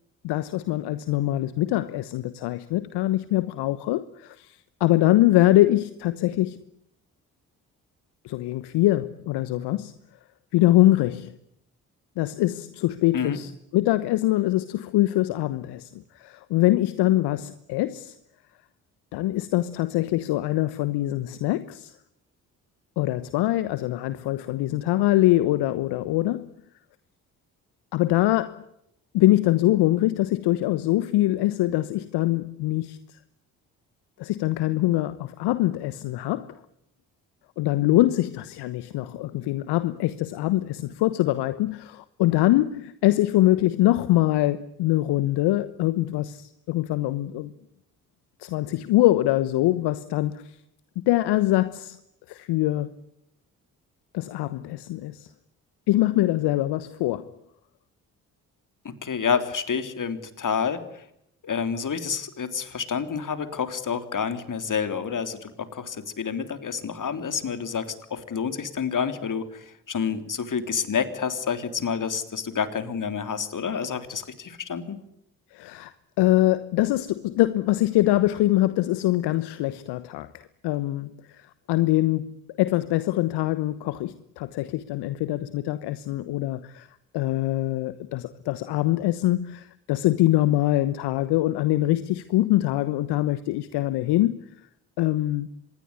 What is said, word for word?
das, was man als normales Mittagessen bezeichnet, gar nicht mehr brauche. Aber dann werde ich tatsächlich so gegen vier oder sowas wieder hungrig. Das ist zu spät Mhm. fürs Mittagessen und es ist zu früh fürs Abendessen. Und wenn ich dann was esse, dann ist das tatsächlich so einer von diesen Snacks oder zwei, also eine Handvoll von diesen Taralli oder, oder, oder. Aber da bin ich dann so hungrig, dass ich durchaus so viel esse, dass ich dann nicht, dass ich dann keinen Hunger auf Abendessen habe. Und dann lohnt sich das ja nicht, noch irgendwie ein Abend, echtes Abendessen vorzubereiten. Und dann esse ich womöglich nochmal eine Runde, irgendwas, irgendwann um, um zwanzig Uhr oder so, was dann der Ersatz für das Abendessen ist. Ich mache mir da selber was vor. Okay, ja, verstehe ich ähm, total. Ähm, so wie ich das jetzt verstanden habe, kochst du auch gar nicht mehr selber, oder? Also du kochst jetzt weder Mittagessen noch Abendessen, weil du sagst, oft lohnt sich dann gar nicht, weil du schon so viel gesnackt hast, sag ich jetzt mal, dass, dass du gar keinen Hunger mehr hast, oder? Also habe ich das richtig verstanden? Äh, das ist, das, was ich dir da beschrieben habe, das ist so ein ganz schlechter Tag. Ähm, an den etwas besseren Tagen koche ich tatsächlich dann entweder das Mittagessen oder äh, das, das Abendessen. Das sind die normalen Tage und an den richtig guten Tagen, und da möchte ich gerne hin, ähm,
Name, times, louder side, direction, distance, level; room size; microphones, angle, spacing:
voice 1, 0.2-6.6 8.2-9.9 10.5-11.3 12.2-18.1 19.1-21.9 23.0-26.5 27.9-28.6 29.1-33.2 34.2-36.6 37.6-47.5 48.4-50.6 51.0-52.0 52.3-52.9 54.1-55.3 55.9-57.4 75.5-75.9 76.2-82.3 82.6-86.9 87.1-94.4 95.0-95.5, left 16 dB, 70° left, 1.1 m, -23 dB
voice 2, 58.9-61.0 61.4-75.0, left 6 dB, 45° left, 3.5 m, -29 dB
25.5 x 21.5 x 9.9 m
hypercardioid pair, 40°, 43 cm